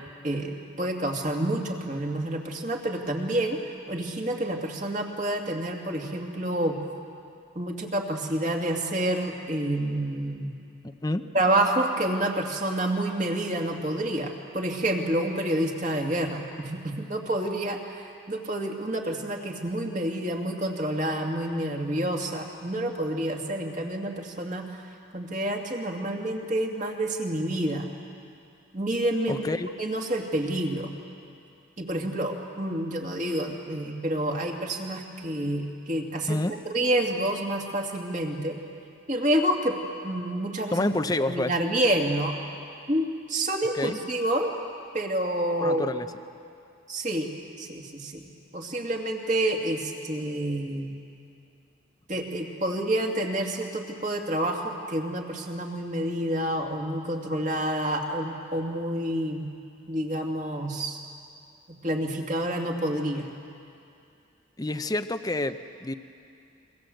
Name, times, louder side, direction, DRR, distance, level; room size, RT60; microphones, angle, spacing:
voice 1, 0.2-3.6 3.9-6.8 7.5-10.5 11.3-24.7 25.1-27.9 28.7-29.5 29.8-30.9 31.8-38.6 39.1-39.8 40.0-40.8 41.3-42.4 42.9-44.5 44.9-45.9 46.9-47.3 47.6-48.3 48.5-50.9 52.1-59.5 59.9-61.0 61.7-63.3, right 1 dB, 40° right, 1 dB, 2.4 m, -28 dB
voice 2, 29.3-29.7 36.3-36.5 40.7-41.5 43.8-44.0 45.6-46.1 64.6-65.9, left 1 dB, 20° left, 9 dB, 0.7 m, -28 dB
28.0 x 23.0 x 7.9 m, 2.5 s
head